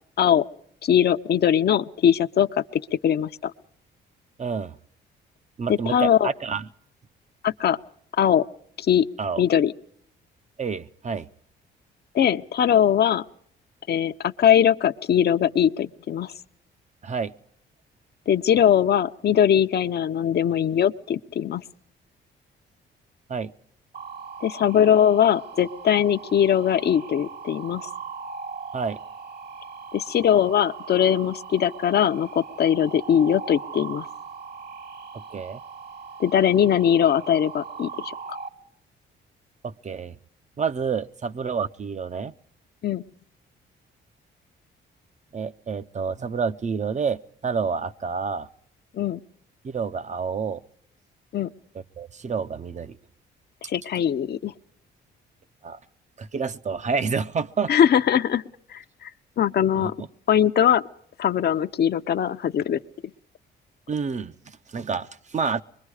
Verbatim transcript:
青、黄色、緑の T シャツを買ってきてくれました。うん。待っで、て、もう一回。太郎、赤、赤、青、黄、青。緑。ええ、はい。で、太郎は、えー赤色か黄色がいいと言ってます。はい。で、次郎は緑以外なら何でもいいよって言っています。はい。で、三郎は絶対に黄色がいいと言っています。はい。で、四郎はどれも好きだから残った色でいいよと言っています。オッケー。で、誰に何色を与えればいいでしょオッケー。まず、サブローは黄色ね。うか。うん。え、えっと、サブローは黄色で、太郎は赤、うん。次郎が青、うん。えっと、白が緑。正解。あ、書き出すと早いぞ。まあ、このもポイントはサブローの黄色から始めるっていう。ううん。なんか、まあ、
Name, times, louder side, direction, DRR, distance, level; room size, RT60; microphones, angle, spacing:
voice 1, 0.8-3.5 5.7-6.3 7.4-7.8 8.2-8.4 8.8-9.1 9.4-9.7 12.1-13.2 13.9-16.3 18.3-21.6 24.4-27.9 29.9-34.1 36.2-38.4 42.8-43.0 48.9-49.2 51.3-51.5 53.7-54.5 57.7-58.4 58.7-59.1 59.4-59.9 60.3-60.8 61.2-62.8, left 9 dB, 55° left, 9 dB, 0.7 m, -21 dB
voice 2, 4.4-4.8 5.6-6.7 9.2-9.4 10.6-11.3 17.0-17.3 23.3-23.5 28.7-29.0 35.3-35.6 39.6-40.1 40.6-42.3 45.3-48.5 49.6-50.6 52.0-53.0 55.6-55.8 56.2-57.7 59.7-60.1 63.9-65.6, right 5 dB, 35° right, 12 dB, 0.8 m, -29 dB
sound 1, 23.9-38.5, right 5 dB, 55° right, 1.7 m, -39 dB
24.5 x 22.5 x 4.9 m, 0.68 s
cardioid pair, 90°, 20 cm